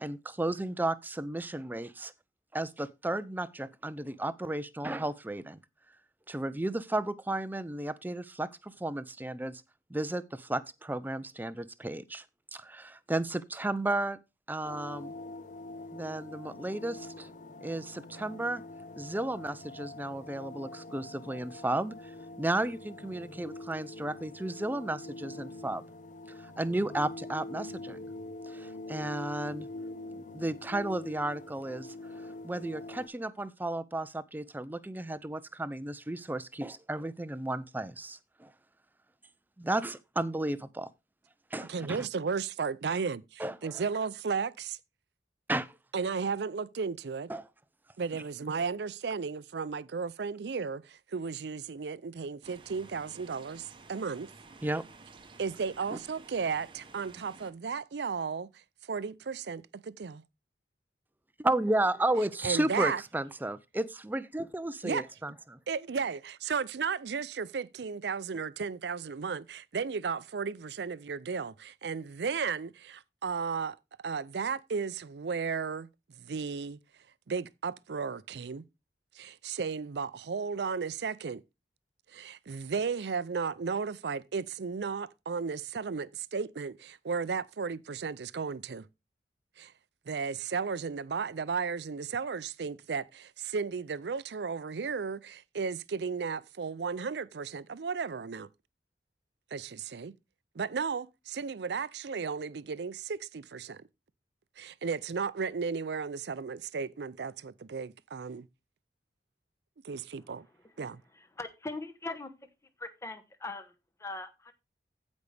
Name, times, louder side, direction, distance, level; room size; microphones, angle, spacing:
voice 1, 0.0-2.1 2.5-5.6 6.3-9.6 9.9-12.2 12.5-14.2 14.5-15.1 15.9-17.3 17.6-18.6 19.0-22.1 22.4-25.8 26.4-28.0 28.4-29.7 30.2-31.9 32.4-38.5 39.6-40.9 41.5-42.1 43.4-43.8 45.5-45.8 47.3-47.4 54.6-54.8 61.4-65.6, right 1 dB, 10° right, 0.5 m, -33 dB
sound 1, 14.6-33.1, left 2 dB, 45° left, 0.6 m, -44 dB
voice 2, 41.7-44.8 45.9-47.3 48.0-54.3 55.4-58.5 58.9-60.2 62.4-63.0 64.8-65.1 65.7-73.8 74.0-75.9 76.2-76.8 77.3-78.6 79.1-81.4 82.1-88.9 89.6-89.7 90.1-98.5 99.5-100.1 100.6-103.8 104.6-108.5 109.8-110.5 110.8-111.0, right 5 dB, 70° right, 0.5 m, -34 dB
sound 2, 52.4-57.5, right 3 dB, 30° right, 0.9 m, -53 dB
voice 3, 111.4-112.3 112.8-113.7 114.0-114.5, left 2 dB, 15° left, 1.1 m, -40 dB
15.0 x 5.2 x 3.4 m
head